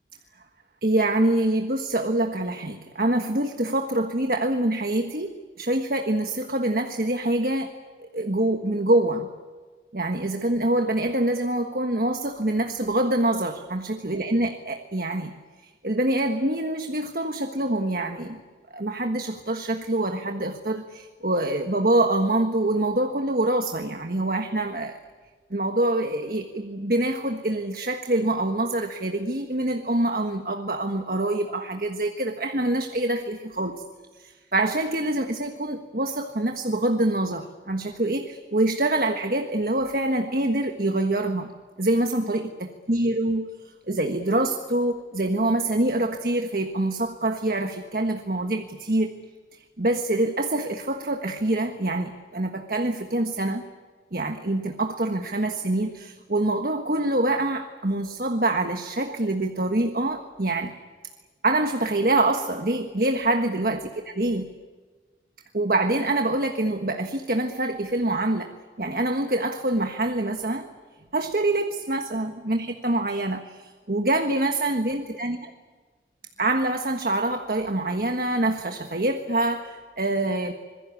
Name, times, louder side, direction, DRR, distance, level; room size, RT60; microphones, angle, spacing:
voice 1, 0.8-5.3 5.6-7.7 8.0-9.3 9.9-15.3 15.6-18.4 18.7-25.0 25.5-33.8 34.2-41.5 41.8-49.1 49.8-53.6 54.1-60.7 61.4-63.9 64.2-64.5 65.5-68.5 68.8-70.7 71.1-75.4 76.4-80.5, right 1 dB, 55° right, 5 dB, 1.4 m, -25 dB
26.5 x 22.0 x 8.4 m, 1.4 s
head